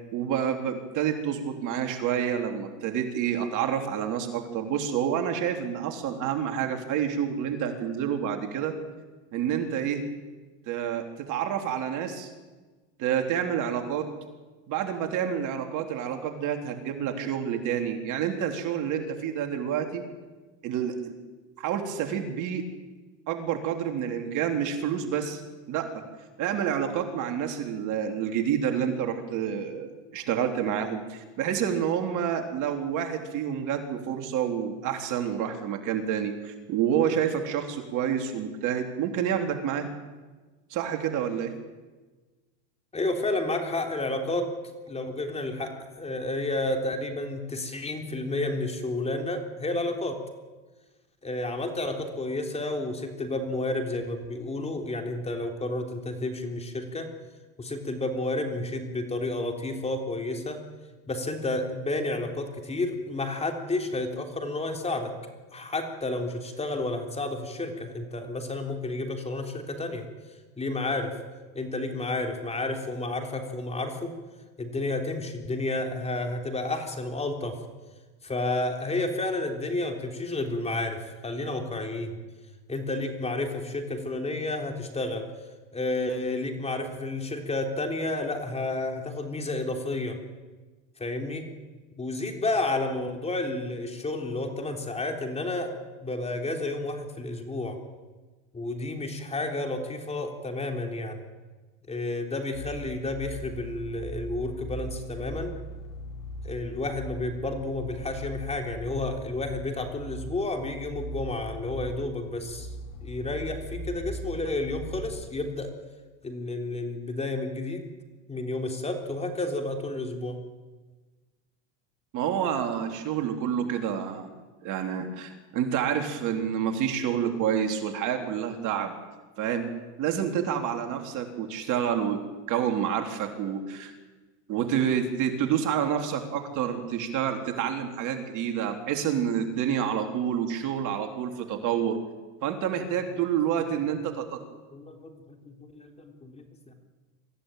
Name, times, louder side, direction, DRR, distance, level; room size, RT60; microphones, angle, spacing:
voice 1, 0.1-8.7 9.3-10.0 10.7-12.3 13.0-14.1 14.7-20.0 20.6-21.0 21.6-22.6 23.3-25.4 25.7-25.9 26.4-39.9 40.7-41.5 122.1-124.3 124.6-128.9 129.4-129.7 130.0-132.2 132.5-133.9 134.5-142.0 142.4-144.4, right 8 dB, 55° right, 4 dB, 3.5 m, -28 dB
voice 2, 42.9-44.5 44.9-50.2 51.2-57.1 57.6-60.6 61.1-65.1 65.5-70.1 70.6-71.1 71.5-74.1 74.6-77.6 78.2-82.1 82.7-85.2 85.7-90.2 91.0-91.4 91.9-95.7 96.0-97.8 98.5-101.2 101.9-105.5 106.4-112.7 113.0-115.7 116.2-117.9 118.3-120.4 143.3-143.4 144.7-146.7, left 2 dB, 15° left, 4 dB, 3.6 m, -31 dB
sound 1, 102.5-115.3, equal, 60° left, 3.8 m, -40 dB
24.5 x 15.0 x 9.1 m, 1.3 s
supercardioid pair, 115°, 37 cm